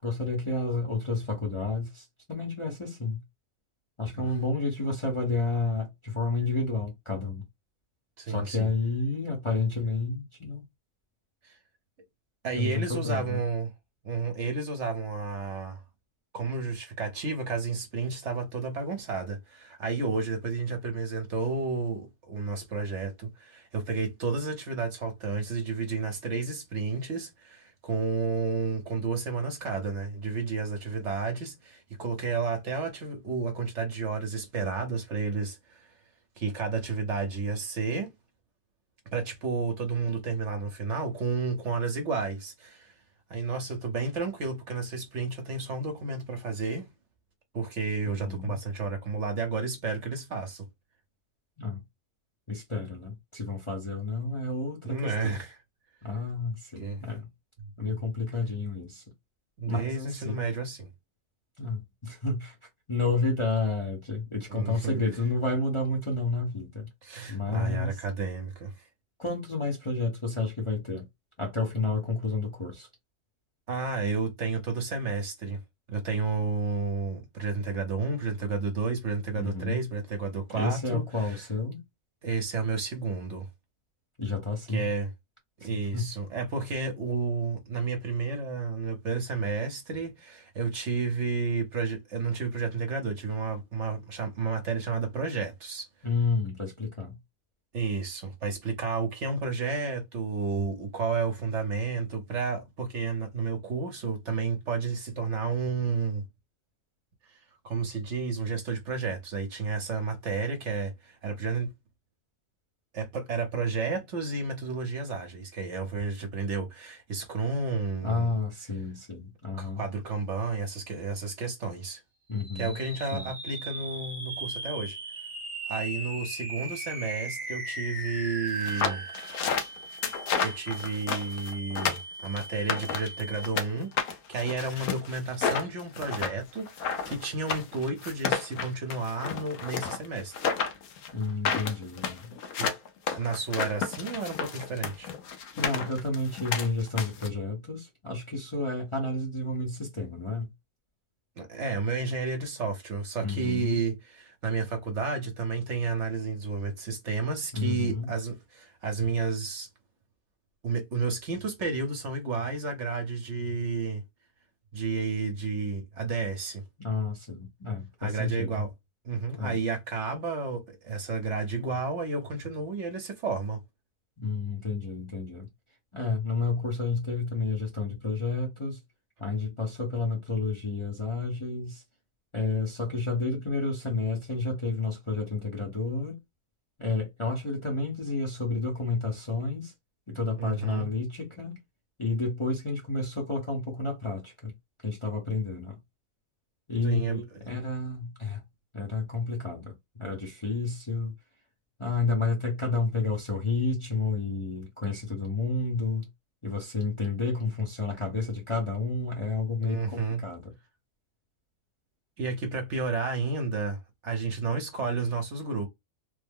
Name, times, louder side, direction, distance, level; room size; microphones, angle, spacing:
voice 1, 0.0-3.2 4.0-7.4 8.2-10.6 12.6-13.4 48.0-48.6 51.6-51.8 52.5-55.4 56.0-57.3 57.8-59.0 59.7-60.4 61.6-62.6 62.9-66.9 67.3-68.0 69.2-71.0 71.4-72.9 79.4-79.8 80.5-81.8 84.2-84.9 85.6-86.1 96.0-97.2 118.0-119.8 122.3-122.8 123.1-123.3 141.1-142.3 145.6-150.5 153.2-153.8 157.5-158.1 166.8-168.5 169.4-169.6 174.2-175.5 175.9-178.8 179.2-181.8 182.3-186.2 186.8-189.7 190.1-191.6 192.0-194.5 194.8-195.8 196.7-198.4 198.7-201.1 201.8-206.1 206.4-210.5, left 3 dB, 25° left, 0.8 m, -30 dB
voice 2, 8.2-8.7 11.4-11.6 12.4-13.7 14.0-15.8 16.3-35.9 36.4-38.1 39.1-42.9 43.3-46.9 47.5-50.7 54.8-55.5 56.8-57.0 57.8-58.0 59.6-60.9 64.5-65.0 67.0-68.7 73.7-75.6 75.9-81.4 82.2-83.5 84.7-85.1 85.6-95.9 97.7-106.2 107.6-111.7 112.9-118.3 119.6-122.0 122.5-125.0 125.7-129.0 130.4-140.3 142.6-142.7 143.1-145.1 151.4-159.7 160.6-164.0 164.7-166.6 168.0-168.7 169.0-173.6 190.4-190.9 196.8-197.4 209.6-210.2 212.2-215.7, right 4 dB, 55° right, 1.1 m, -31 dB
sound 1, 122.3-133.8, right 2 dB, 25° right, 0.9 m, -38 dB
sound 2, 128.6-133.7 134.0-147.3, left 6 dB, 85° left, 1.2 m, -31 dB
3.4 x 2.1 x 3.5 m
omnidirectional pair, 1.5 m